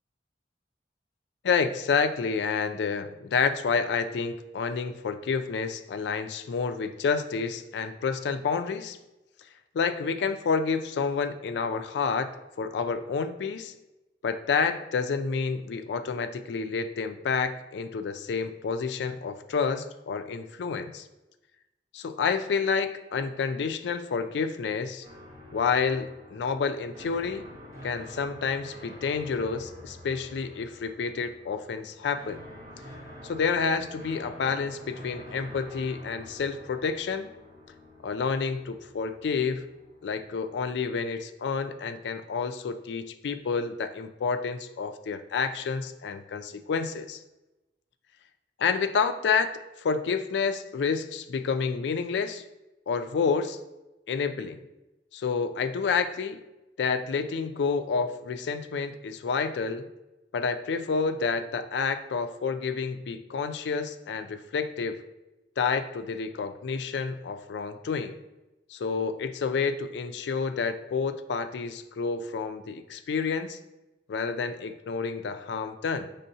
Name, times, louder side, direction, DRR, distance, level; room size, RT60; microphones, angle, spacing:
voice 1, 1.4-9.0 9.7-12.3 12.6-13.7 14.2-21.1 21.9-25.1 25.5-27.4 27.8-32.4 33.2-37.3 38.0-39.6 40.0-47.2 48.6-49.5 49.8-52.4 52.9-53.6 54.1-54.6 55.1-56.4 56.8-59.9 60.3-65.0 65.6-68.2 68.7-73.6 74.1-76.1, left 5 dB, 75° left, 10 dB, 0.3 m, -29 dB
sound 1, 25.0-41.0, equal, 35° right, 1.6 m, -48 dB
5.5 x 3.6 x 2.7 m, 0.98 s
head